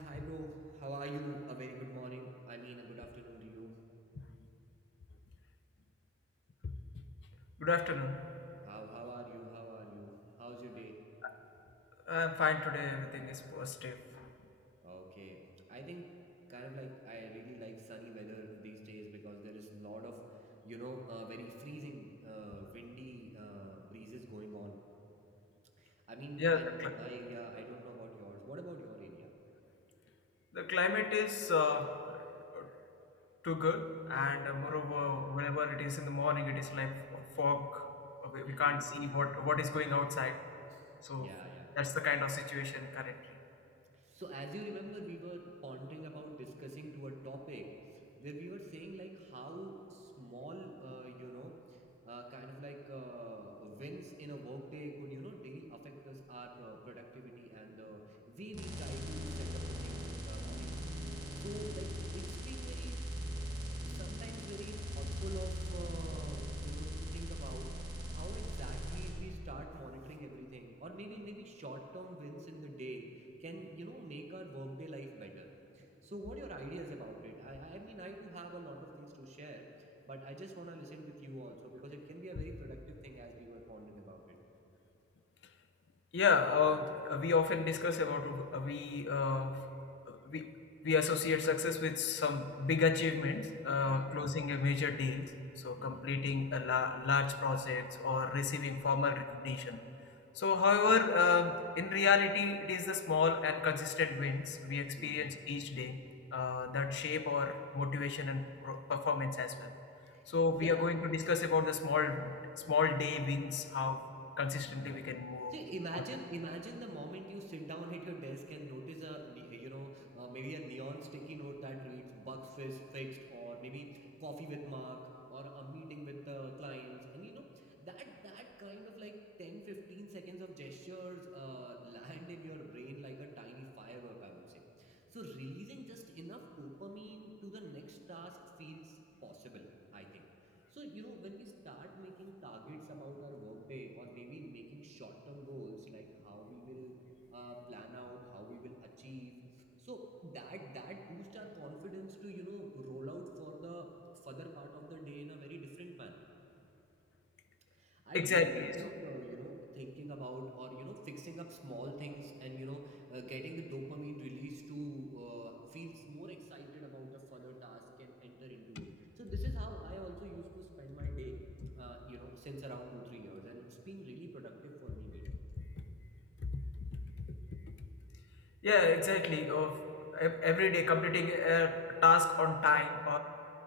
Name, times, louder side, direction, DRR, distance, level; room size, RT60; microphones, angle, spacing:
voice 1, 0.0-3.7 8.6-10.1 10.4-10.9 14.8-15.4 15.7-16.1 16.5-24.8 25.8-29.3 34.9-35.3 38.4-39.6 40.7-40.8 41.2-41.8 43.9-63.0 63.3-75.5 75.7-79.6 80.1-82.8 83.0-84.2 93.8-94.2 95.8-96.2 105.0-105.5 110.1-110.9 114.8-115.1 115.5-125.0 125.3-140.3 140.7-146.9 147.3-149.3 149.8-153.9 154.2-156.2 157.8-168.9 169.2-171.4 171.7-175.2, right 1 dB, 35° right, 4 dB, 0.8 m, -47 dB
voice 2, 7.6-8.3 11.2-11.3 12.1-14.3 26.4-26.9 30.5-32.2 32.5-32.7 33.4-37.9 38.2-40.4 41.0-41.3 41.8-43.2 86.1-89.7 90.1-90.5 90.8-99.8 100.4-106.0 106.3-109.7 110.3-112.4 112.7-114.1 114.4-115.5 115.9-116.0 158.1-158.7 168.8-168.9 175.6-175.7 176.4-176.9 177.3-177.6 178.6-179.8 180.1-183.2, left 5 dB, 75° left, 10 dB, 0.5 m, -32 dB
sound 1, 58.5-69.1, equal, 20° right, 1.2 m, -41 dB
23.5 x 8.9 x 2.6 m, 3.0 s
head